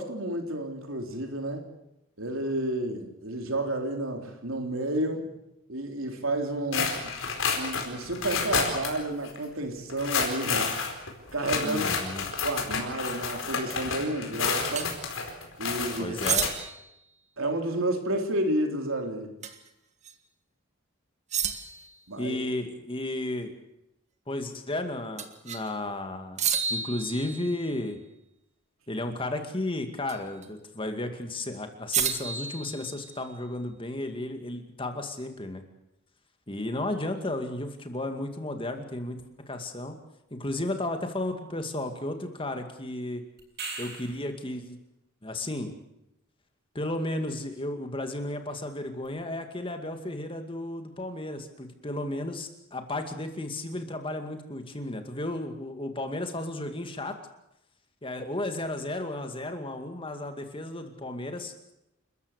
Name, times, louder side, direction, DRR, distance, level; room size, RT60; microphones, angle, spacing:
voice 1, 0.0-1.7 2.2-5.3 5.7-7.0 7.6-10.8 11.3-11.9 12.4-14.9 15.6-16.2 17.4-19.3 22.1-22.4, right 1 dB, 90° right, 4 dB, 3.6 m, -31 dB
sound 1, 6.7-9.0 9.2-9.4 9.9-16.5, left 5 dB, 80° left, 4.5 m, -30 dB
voice 2, 11.6-12.2 16.0-16.5 22.2-23.5 24.3-28.0 28.9-35.6 36.5-40.0 40.3-43.2 43.8-44.8 45.2-45.7 46.7-57.1 58.0-61.7, left 1 dB, 25° left, 6 dB, 2.3 m, -33 dB
sound 2, 14.8-14.9 16.2-16.9 19.4-19.7 20.0-20.1 21.3-21.9 25.2-25.7 26.4-27.8 30.1-30.5 31.9-33.3, right 7 dB, 35° right, 1.7 m, -31 dB
sound 3, 43.4-44.4 49.0-49.1, right 3 dB, 55° right, 6.8 m, -38 dB
29.0 x 14.0 x 8.2 m, 0.86 s
head